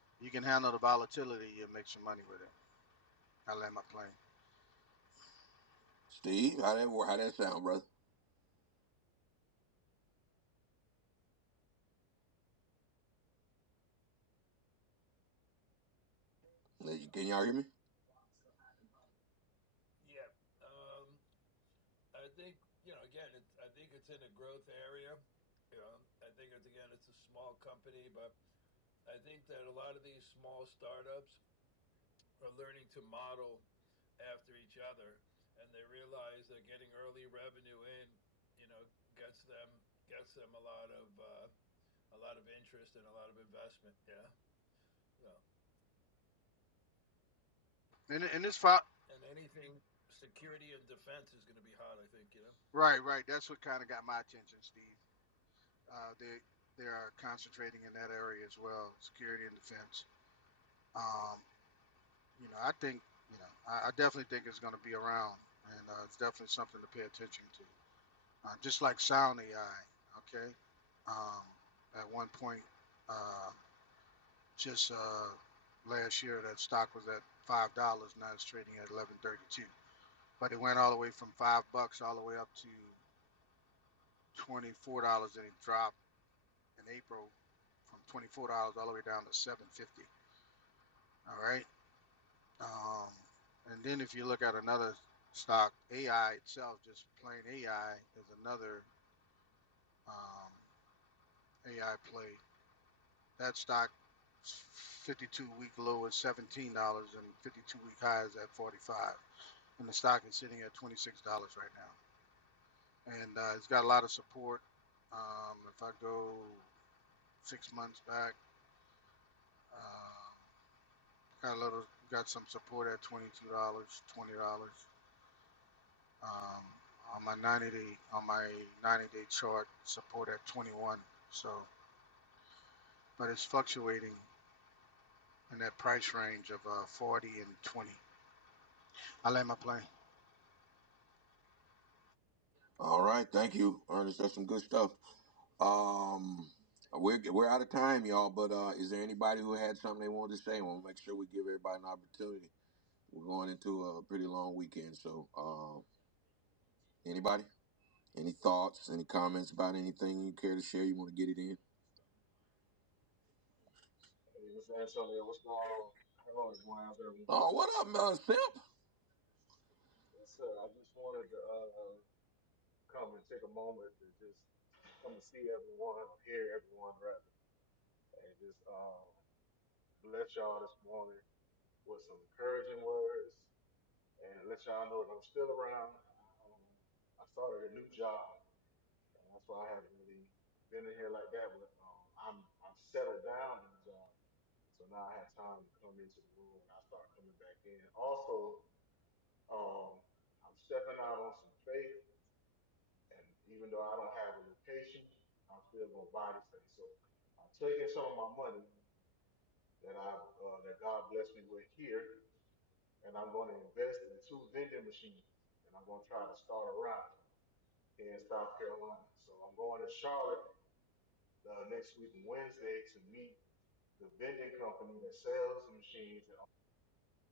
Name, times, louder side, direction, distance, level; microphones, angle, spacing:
voice 1, 0.2-2.5 3.5-4.2 5.2-5.5 48.1-48.9 52.7-54.9 55.9-56.4 56.8-60.0 60.9-61.4 62.4-63.0 63.3-67.7 68.4-69.9 70.1-70.5 71.1-71.5 71.9-72.7 73.1-73.6 74.6-75.5 75.8-80.1 80.4-83.0 84.3-85.9 86.8-87.3 87.9-90.1 91.3-91.7 92.6-93.2 93.6-95.0 95.3-98.8 100.1-100.6 101.6-102.4 103.4-103.9 104.4-111.9 113.1-114.6 115.1-116.7 117.4-118.4 119.7-120.4 121.4-124.9 126.2-131.9 132.5-134.3 135.5-138.4 138.9-140.0, left 4 dB, 35° left, 1.2 m, -39 dB
voice 2, 6.1-7.8 16.8-17.7 142.8-145.2 145.6-146.5 146.9-152.5 153.1-155.8 157.0-157.5 158.1-161.6 167.3-168.7, right 5 dB, 70° right, 2.8 m, -36 dB
voice 3, 20.0-20.3 20.6-21.2 22.1-25.3 25.7-28.3 29.1-31.4 32.4-33.7 34.2-35.2 35.6-38.2 38.6-41.6 42.1-44.4 44.8-44.9 45.2-45.4 49.1-49.8 50.1-52.6, left 3 dB, 90° left, 8.5 m, -56 dB
voice 4, 164.3-165.9 166.2-167.3 170.1-172.0 172.9-174.3 174.7-177.2 178.1-179.1 180.0-181.2 181.9-183.3 184.2-186.8 187.2-188.4 189.1-190.3 190.7-194.1 194.8-198.6 199.5-200.0 200.4-202.1 203.1-205.2 205.5-207.0 207.4-208.8 209.8-212.3 213.0-215.2 215.7-217.2 218.0-220.6 221.4-223.4 224.0-226.5, left 2 dB, 55° left, 6.0 m, -46 dB
omnidirectional pair, 1.8 m